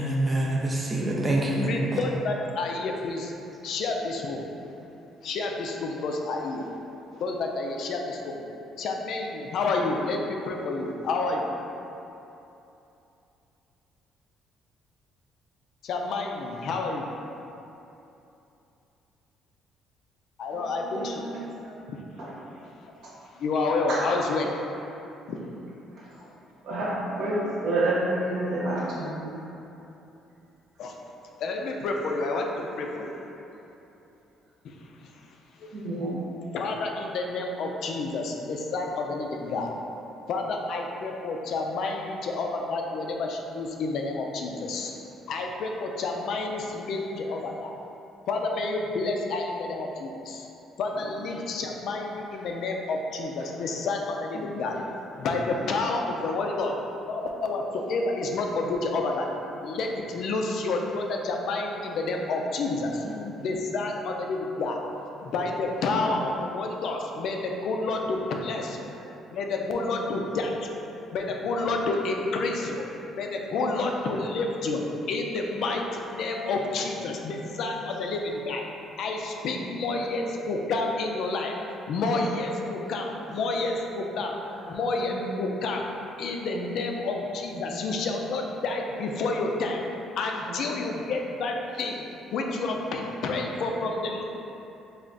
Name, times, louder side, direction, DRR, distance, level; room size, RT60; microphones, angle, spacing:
voice 1, 0.0-2.0, right 1 dB, 20° right, -3 dB, 0.4 m, -26 dB
voice 2, 1.6-3.3 3.6-4.7 5.2-6.7 7.2-8.4 8.8-11.5 15.8-17.1 20.4-21.2 21.9-22.0 23.3-24.5 25.3-25.4 30.8-30.9 31.4-33.2 34.6-34.7 35.0-35.1 35.6-35.7 36.5-39.7 40.3-45.0 45.3-47.8 48.3-50.5 50.8-54.8 55.1-56.7 57.1-59.3 59.6-63.1 63.4-64.8 65.2-68.9 69.3-70.8 71.1-72.9 73.2-78.6 79.0-81.5 81.9-84.3 84.7-85.8 86.2-89.8 90.2-92.0 92.3-94.2, left 3 dB, 60° left, 1 dB, 0.3 m, -29 dB
voice 3, 20.6-21.8 22.2-22.3 23.0-23.1 23.9-24.0 25.9-26.3 26.6-29.4 35.7-36.2 46.8-46.9 50.9-51.4 52.3-52.4 54.3-54.7 55.6-55.7 63.0-63.2 63.5-63.6 69.7-69.9 73.6-73.7 76.9-77.0 79.4-79.6 79.9-80.0 84.3-84.7 85.0-85.2 86.5-86.8 87.5-87.6 87.9-88.0 90.4-90.6 93.7-93.8, right 2 dB, 65° right, -6 dB, 0.9 m, -31 dB
3.4 x 2.4 x 3.8 m, 2.9 s
cardioid pair, 150°, 0 cm